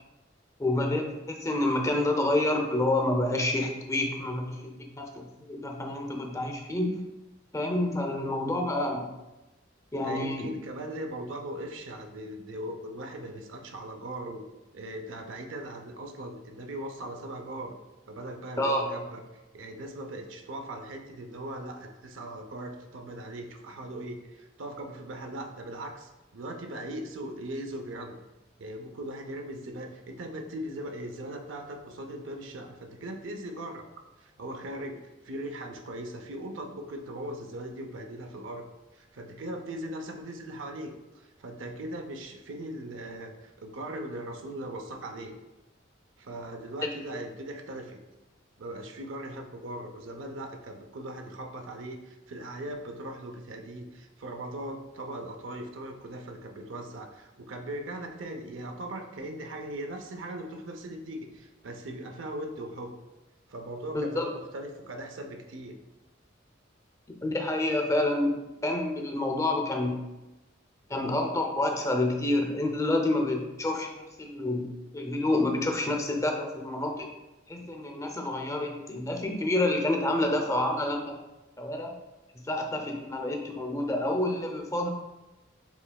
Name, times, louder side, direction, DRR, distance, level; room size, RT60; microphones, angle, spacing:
voice 1, 0.6-7.0 7.5-9.1 9.9-10.5 18.6-18.8 46.8-46.9 63.9-64.3 67.2-70.0 70.9-77.1 77.5-81.2 81.6-81.9 82.4-84.9, left 1 dB, 15° left, 2 dB, 0.6 m, -28 dB
voice 2, 10.0-14.4 14.7-17.8 18.1-28.2 28.6-33.8 34.2-38.6 38.9-45.4 46.2-48.0 48.6-62.9 63.5-65.7, right 1 dB, 90° right, 4 dB, 0.6 m, -39 dB
7.0 x 3.2 x 2.3 m, 1.1 s
head